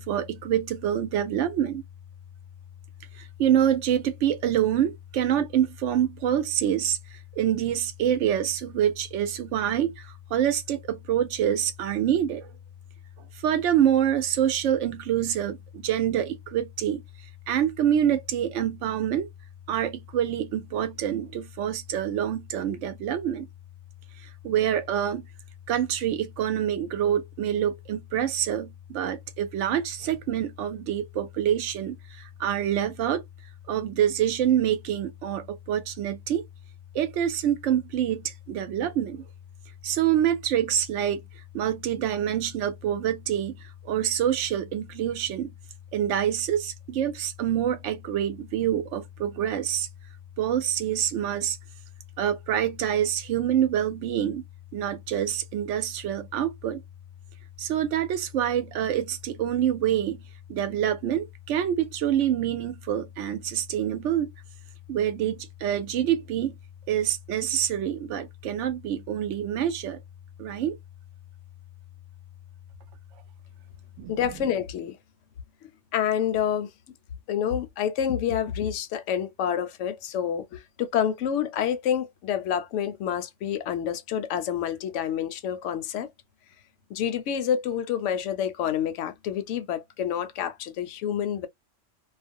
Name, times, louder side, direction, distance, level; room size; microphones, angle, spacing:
voice 1, 0.0-1.8 3.2-7.0 7.4-9.9 10.3-12.5 13.4-17.0 17.5-19.3 19.7-23.5 24.4-25.2 25.7-32.0 32.4-33.2 33.7-36.4 36.9-39.2 39.8-41.2 41.5-43.6 43.9-45.5 45.9-49.9 50.4-51.6 52.2-54.4 54.7-56.8 57.6-60.2 60.5-64.3 64.9-66.5 66.9-70.0 70.4-70.8 74.0-74.2, right 10 dB, 70° right, 0.9 m, -26 dB
voice 2, 74.1-75.0 75.6-76.7 77.3-86.1 86.9-91.5, left 9 dB, 70° left, 0.8 m, -28 dB
2.4 x 2.1 x 2.5 m
omnidirectional pair, 1.4 m